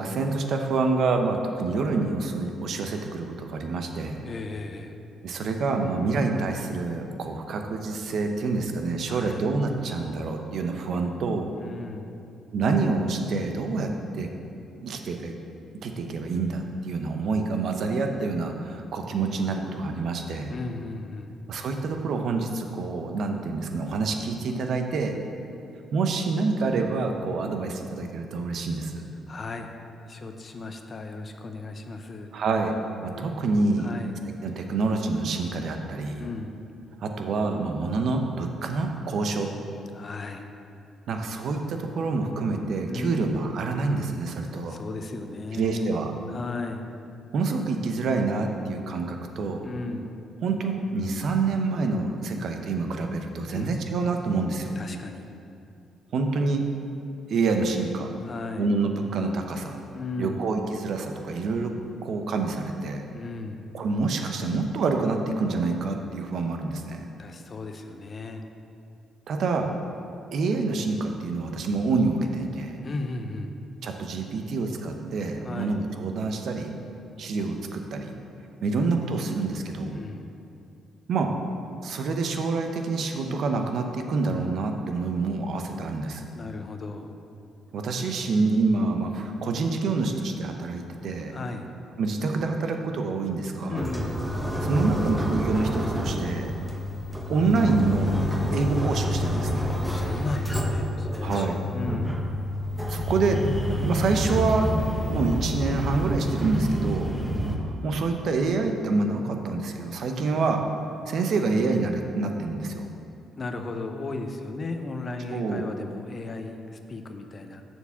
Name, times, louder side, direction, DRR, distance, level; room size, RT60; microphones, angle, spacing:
voice 1, 0.0-4.3 5.2-11.5 12.5-14.3 14.8-15.3 15.8-20.5 21.5-25.2 25.9-29.0 32.3-32.7 33.0-33.9 34.4-36.3 37.0-39.5 41.1-44.8 45.5-46.1 47.3-49.6 50.4-54.7 56.1-56.7 57.3-58.1 58.6-59.8 60.2-61.7 62.0-63.0 63.7-67.1 69.3-69.7 70.3-72.8 73.8-76.7 77.2-78.1 78.6-80.0 81.1-81.3 81.8-86.2 87.7-91.3 92.0-93.9 94.6-96.5 97.3-98.2 98.5-99.7 101.2-101.6 102.9-103.4 103.8-104.7 105.1-107.1 107.6-110.6 111.1-112.9 115.3-115.7, right 3 dB, 65° right, 4 dB, 0.7 m, -27 dB
voice 2, 4.2-5.0 9.1-9.5 11.6-12.2 20.5-21.3 29.3-29.7 30.1-32.3 33.8-34.2 36.2-36.6 39.9-40.5 42.9-43.3 44.5-45.9 46.3-46.8 49.6-50.1 53.5-53.8 54.8-55.3 58.2-58.7 59.9-60.4 63.1-63.6 67.2-68.5 72.8-73.6 75.4-75.8 79.9-80.3 86.3-87.2 91.3-91.7 93.7-94.2 99.7-102.2 107.1-107.4 113.3-117.6, left 3 dB, 40° left, 5 dB, 0.7 m, -35 dB
sound 1, 93.8-107.6, equal, 10° right, 0.9 m, -28 dB
6.9 x 4.6 x 6.9 m, 2.6 s
cardioid pair, 90°, 0 cm